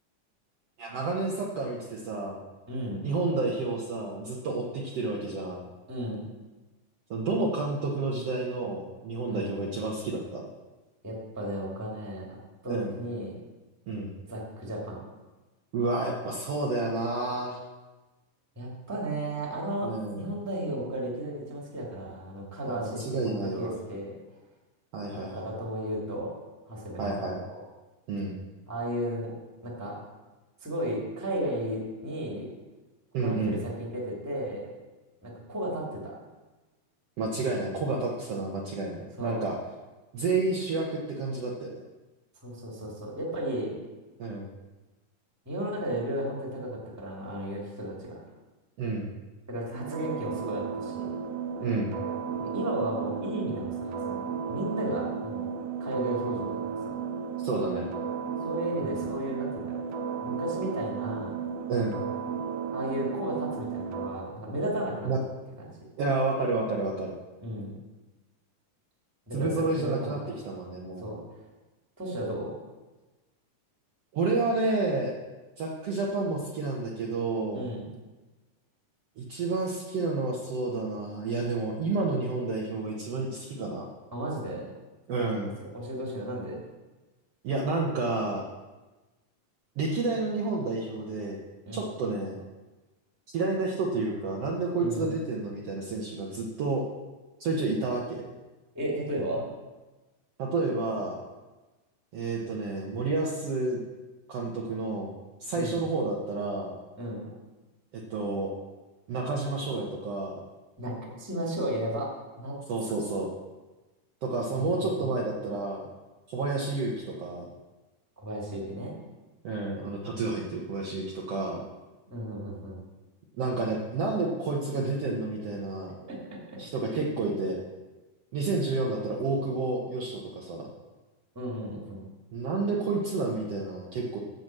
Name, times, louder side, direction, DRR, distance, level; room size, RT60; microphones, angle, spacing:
voice 1, 0.8-2.4 3.0-5.6 7.1-10.5 12.7-12.9 13.9-14.1 15.7-17.6 19.8-20.2 22.7-23.7 24.9-25.5 27.0-27.4 28.1-28.4 33.1-33.6 37.2-39.6 40.1-41.8 44.2-44.5 48.8-49.1 51.6-51.9 57.4-57.9 61.7-62.0 65.1-65.2 66.0-67.2 69.3-70.2 70.4-71.1 74.1-75.1 75.6-77.7 79.2-83.9 85.1-85.5 87.4-88.4 89.8-91.4 91.7-92.4 93.3-96.8 97.4-98.2 100.4-101.2 102.1-103.8 104.3-105.1 105.4-106.8 107.9-108.5 109.1-110.4 112.7-113.3 114.2-115.9 116.3-117.5 119.4-121.6 123.4-125.9 126.6-127.6 128.3-130.7 132.3-134.2, right 3 dB, 60° right, -3 dB, 1.8 m, -30 dB
voice 2, 2.7-3.0 5.9-6.2 9.3-9.5 11.0-13.3 14.3-15.0 18.6-24.1 25.1-26.3 26.7-27.2 27.5-27.6 28.7-29.4 29.6-30.0 30.6-32.5 33.2-34.7 35.2-36.1 39.2-39.4 42.4-43.7 45.5-48.2 49.5-51.1 52.4-55.5 55.8-56.9 58.4-59.8 60.2-61.4 62.7-65.1 65.6-65.7 67.4-67.8 69.3-70.2 71.0-71.2 72.0-72.5 77.5-77.8 84.1-84.7 85.7-86.6 91.7-91.9 94.8-95.1 98.7-99.4 105.5-105.8 107.0-107.3 110.8-112.1 112.4-112.6 112.8-113.0 114.5-115.1 118.2-118.9 122.1-122.8 126.1-126.4 126.9-127.1 131.3-132.0, right 1 dB, 5° right, -3 dB, 1.8 m, -34 dB
sound 1, 49.8-64.1, right 6 dB, 80° right, 1.4 m, -34 dB
8.0 x 7.0 x 7.5 m, 1.2 s
omnidirectional pair, 3.8 m